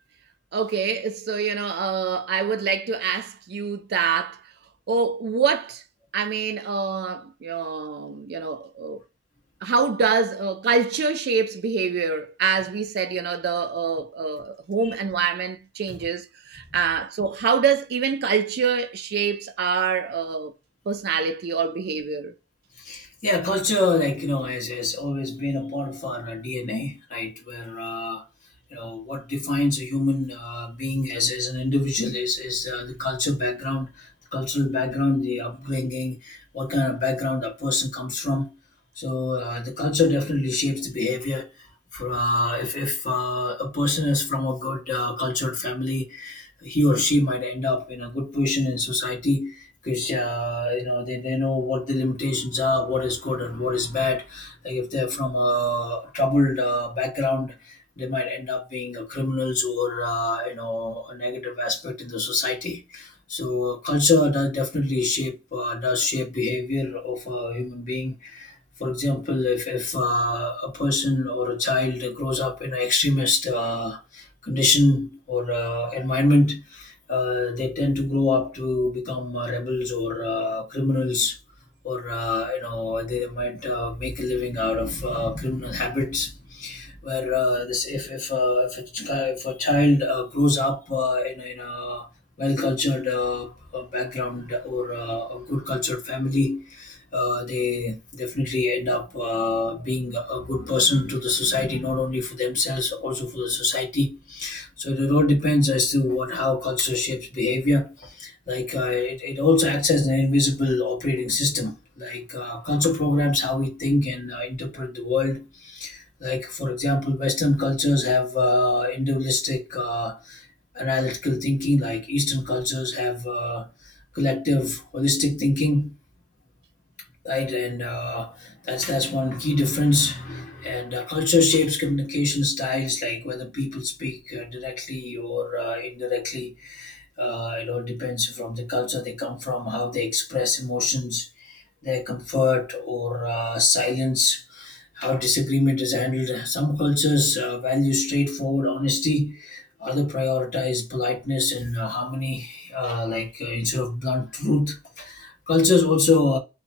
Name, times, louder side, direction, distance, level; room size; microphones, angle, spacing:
voice 1, 0.5-4.4 4.9-5.8 6.1-9.0 9.6-20.5 20.9-22.3, right 5 dB, 55° right, 0.4 m, -25 dB
voice 2, 22.8-28.3 28.7-38.5 39.0-41.5 41.9-81.4 81.8-92.1 92.4-120.4 120.7-125.9 127.2-156.4, left 2 dB, 45° left, 1.1 m, -25 dB
2.6 x 2.1 x 2.8 m
head